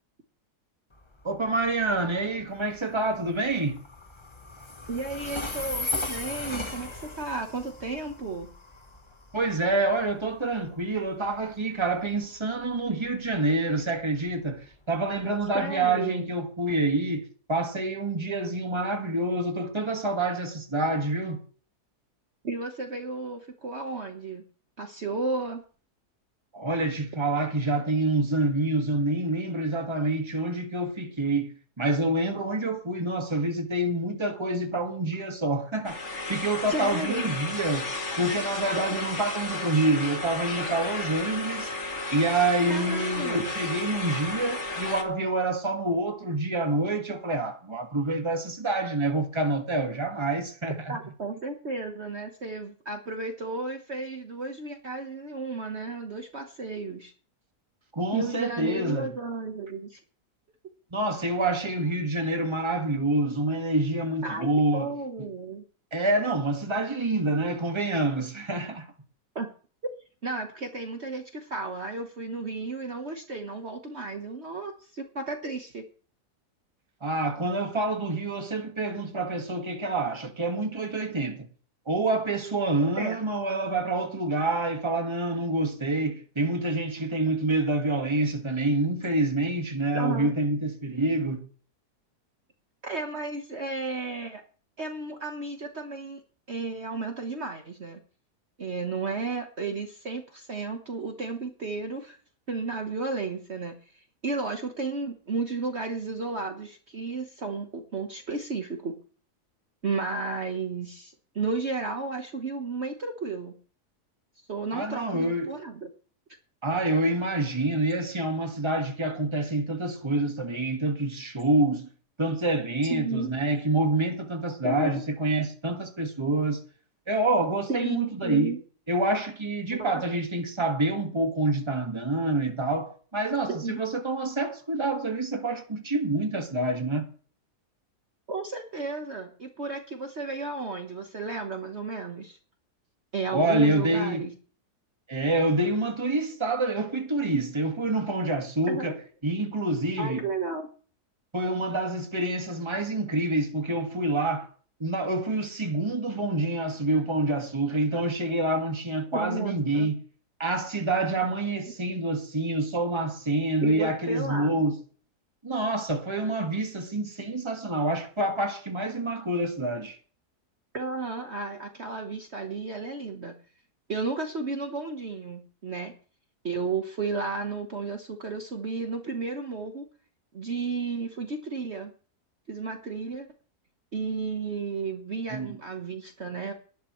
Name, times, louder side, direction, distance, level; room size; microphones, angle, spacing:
Train, 0.9-15.7, left 2 dB, 20° left, 1.2 m, -38 dB
voice 1, 1.2-3.8 9.3-21.4 26.5-36.0 36.3-37.9 38.2-41.7 42.1-51.0 57.9-59.1 60.9-64.9 65.2-65.3 65.9-68.9 77.0-81.5 81.9-91.5 114.7-115.5 116.6-121.9 122.2-126.6 127.1-128.6 128.9-137.1 143.3-144.3 145.1-149.0 149.2-150.3 151.3-154.5 154.8-160.0 160.4-164.8 165.4-170.0 185.3-185.6, right 2 dB, 15° right, 1.8 m, -27 dB
voice 2, 4.9-8.5 15.5-16.3 22.4-24.4 24.8-25.6 36.7-37.2 42.7-43.5 50.9-57.1 58.1-60.0 64.2-65.6 69.3-69.5 70.2-75.8 83.0-83.2 89.9-90.3 92.8-94.4 94.8-96.2 96.5-98.0 98.6-102.2 102.5-108.9 109.8-113.5 114.5-115.9 122.9-123.3 124.6-125.0 127.7-128.6 129.7-130.0 133.5-133.8 138.3-142.4 143.1-144.3 148.7-148.9 150.0-150.7 159.1-159.9 163.6-164.6 170.7-173.3 173.9-175.9 176.4-179.8 180.3-181.9 182.5-183.3 183.9-186.5, right 3 dB, 45° right, 1.5 m, -33 dB
sound 1, 35.8-45.0, left 2 dB, 45° left, 2.3 m, -33 dB
19.5 x 11.5 x 3.2 m
omnidirectional pair, 1.7 m